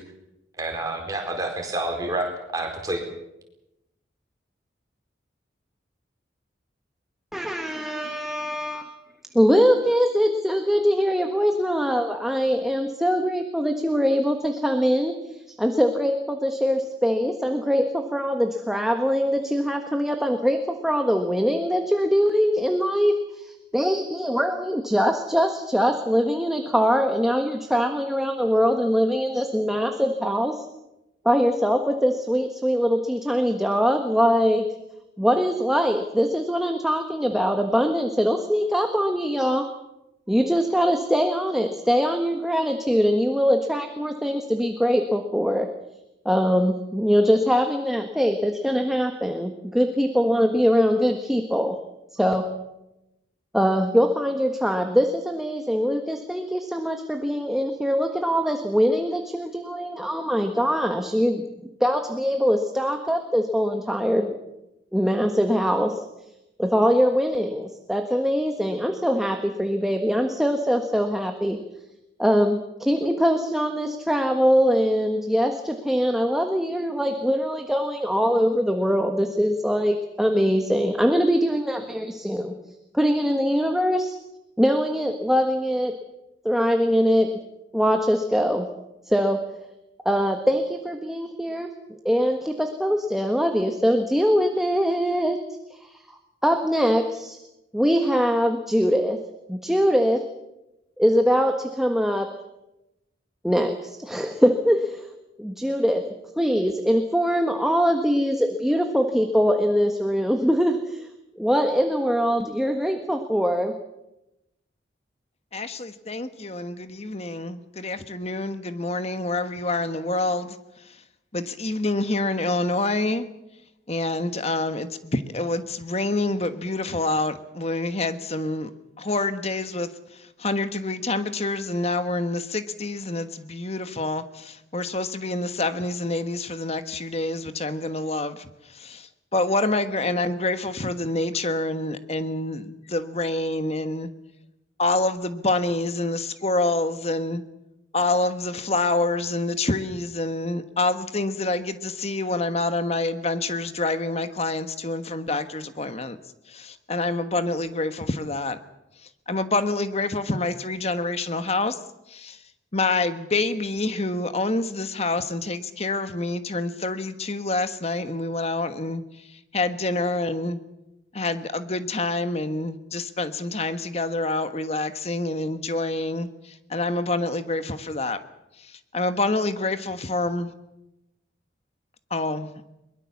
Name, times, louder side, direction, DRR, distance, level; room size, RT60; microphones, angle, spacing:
voice 1, 0.6-3.0, right 2 dB, 20° right, 3 dB, 4.4 m, -28 dB
voice 2, 7.3-8.9 9.3-15.1 15.5-30.6 31.2-34.7 35.2-39.6 40.3-45.7 46.2-51.7 52.1-52.5 53.5-61.4 61.8-64.3 64.9-66.0 66.6-71.6 72.2-82.5 82.9-84.2 84.6-85.9 86.4-87.3 87.7-88.7 89.1-89.4 90.0-91.7 92.0-95.4 95.7-95.9 96.4-97.4 97.7-99.2 99.5-100.2 101.0-102.3 103.4-105.1 105.4-106.0 106.4-111.1 111.4-113.7, equal, ahead, 4 dB, 1.4 m, -22 dB
voice 3, 115.5-120.6 120.8-121.0 121.3-123.3 123.9-128.7 129.0-144.1 144.8-147.4 147.9-156.2 156.5-158.6 159.3-161.8 162.1-162.4 162.7-169.0 169.3-170.6 171.1-178.2 178.6-180.5 182.1-182.5, left 2 dB, 35° left, 11 dB, 1.3 m, -27 dB
22.5 x 21.5 x 7.2 m, 0.91 s
head